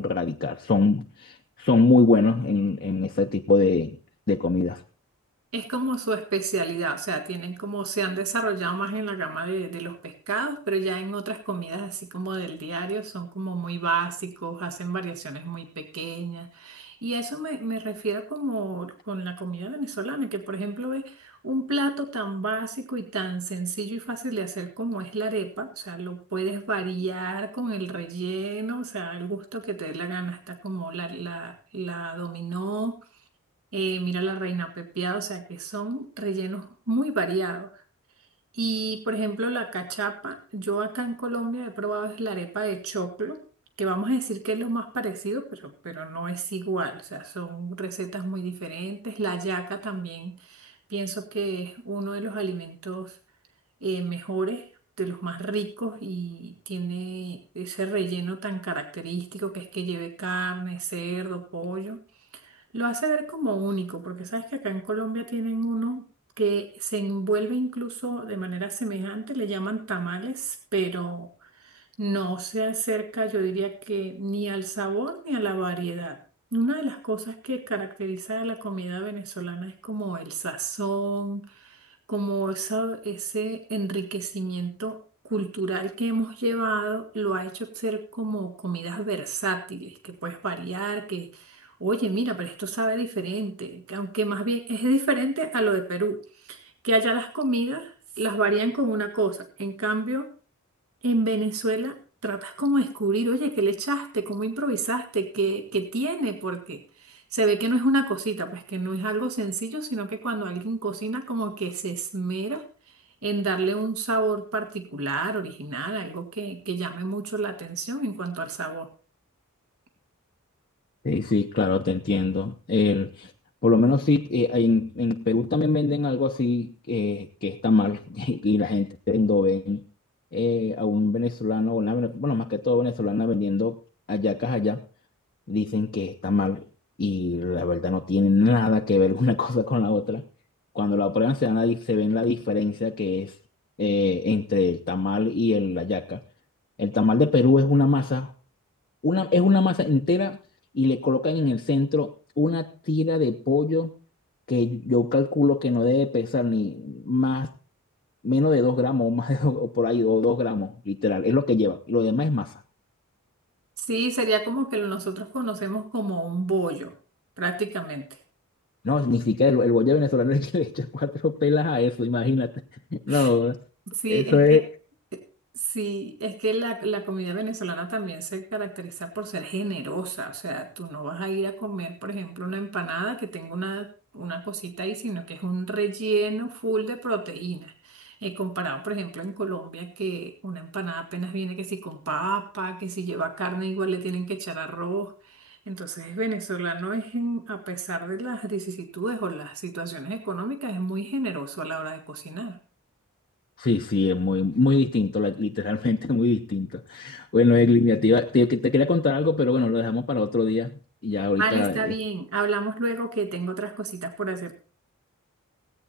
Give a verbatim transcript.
radical. Son, son muy buenos en, en ese tipo de, de comidas. Es como su especialidad, o sea, tienen como se han desarrollado más en la gama de, de los pescados, pero ya en otras comidas así como del diario son como muy básicos, hacen variaciones muy pequeñas. Y a eso me, me refiero como con la comida venezolana, que por ejemplo ve un plato tan básico y tan sencillo y fácil de hacer como es la arepa, o sea, lo puedes variar con el relleno, o sea, el gusto que te dé la gana, está como la, la, la dominó eh, mira la reina pepiada, o sea que son rellenos muy variados. Y por ejemplo la cachapa, yo acá en Colombia he probado es la arepa de choclo, que vamos a decir que es lo más parecido, pero, pero no es igual, o sea, son recetas muy diferentes. La yaca también pienso que es uno de los alimentos eh, mejores, de los más ricos y tiene ese relleno tan característico que es que lleve carne, cerdo, pollo. Lo hace ver como único, porque sabes que acá en Colombia tienen uno que se envuelve incluso de manera semejante, le llaman tamales, pero no se acerca, yo diría que ni al sabor ni a la variedad. Una de las cosas que caracteriza a la comida venezolana es como el sazón, como esa- ese enriquecimiento cultural que hemos llevado, lo ha hecho ser como comidas versátiles, que puedes variar, que, oye, mira, pero esto sabe diferente, que aunque más bien es diferente a lo de Perú, que allá las comidas las varían con una cosa. En cambio, en Venezuela tratas como de descubrir, oye, ¿qué le echaste? ¿Cómo improvisaste? ¿Qué, qué tiene? Porque se ve que no es una cosita, pues que no es algo sencillo, sino que cuando alguien cocina como que se esmera en darle un sabor particular, original, algo que, que llame mucho la atención en cuanto al sabor. Sí, sí, claro, te entiendo. El- por lo menos sí, eh, en, en Perú también venden algo así eh, que está mal y la gente cuando ven eh, a un venezolano, una vene- bueno, más que todo venezolana vendiendo hallacas allá, dicen que está mal y la verdad no tiene nada que ver una cosa con la otra. Cuando la prueban se, dan la di- se ven la diferencia que es eh, entre el tamal y el hallaca. El tamal de Perú es una masa una, es una masa entera y le colocan en el centro una tira de pollo que yo calculo que no debe pesar ni más, menos de dos gramos o más de dos- o por ahí, o dos gramos, literal, es lo que lleva. Y lo demás es masa. Sí, sería como que nosotros conocemos como un bollo, prácticamente. No, ni siquiera el, el bollo venezolano es que le echa cuatro pelas a eso, imagínate. No, Sí, eso es es, que, eh, sí, es que la, la comida venezolana también se caracteriza por ser generosa. O sea, tú no vas a ir a comer, por ejemplo, una empanada que tenga una, una cosita ahí, sino que es un relleno full de proteína. Eh, comparado, por ejemplo, en Colombia, que una empanada apenas viene que si con papa, que si lleva carne, igual le tienen que echar arroz. Entonces, el venezolano es, en- a pesar de las vicisitudes o las situaciones económicas, es muy generoso a la hora de cocinar. sí, sí, es muy, muy distinto, la- literalmente muy distinto. Bueno, Egli, mira, te, iba- te- te quería contar algo, pero bueno, lo dejamos para otro día. Y ya Vale, ahorita, está eh, bien. Hablamos luego que tengo otras cositas por hacer.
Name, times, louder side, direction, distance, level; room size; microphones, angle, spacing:
voice 1, 0.0-4.0 4.3-4.8 121.0-123.3 123.6-129.8 130.3-133.8 134.1-134.8 135.5-136.6 137.0-140.2 140.7-143.3 143.8-146.2 146.8-148.3 149.0-150.4 150.7-152.1 152.4-153.9 154.5-157.5 158.2-162.5 168.8-172.5 172.9-173.6 174.1-174.6 203.6-211.9, left 3 dB, 45° left, 0.7 m, -23 dB
voice 2, 5.5-33.0 33.7-37.7 38.5-43.4 43.8-53.2 53.8-54.7 55.0-62.0 62.3-66.0 66.4-76.2 76.5-85.0 85.3-100.3 101.0-102.0 102.2-112.6 113.2-118.9 163.8-166.9 167.4-168.2 173.1-173.3 173.9-174.6 175.1-175.2 175.5-183.9 184.1-202.6 211.4-214.5, right 3 dB, 80° right, 1.7 m, -29 dB
17.5 x 8.9 x 4.2 m
head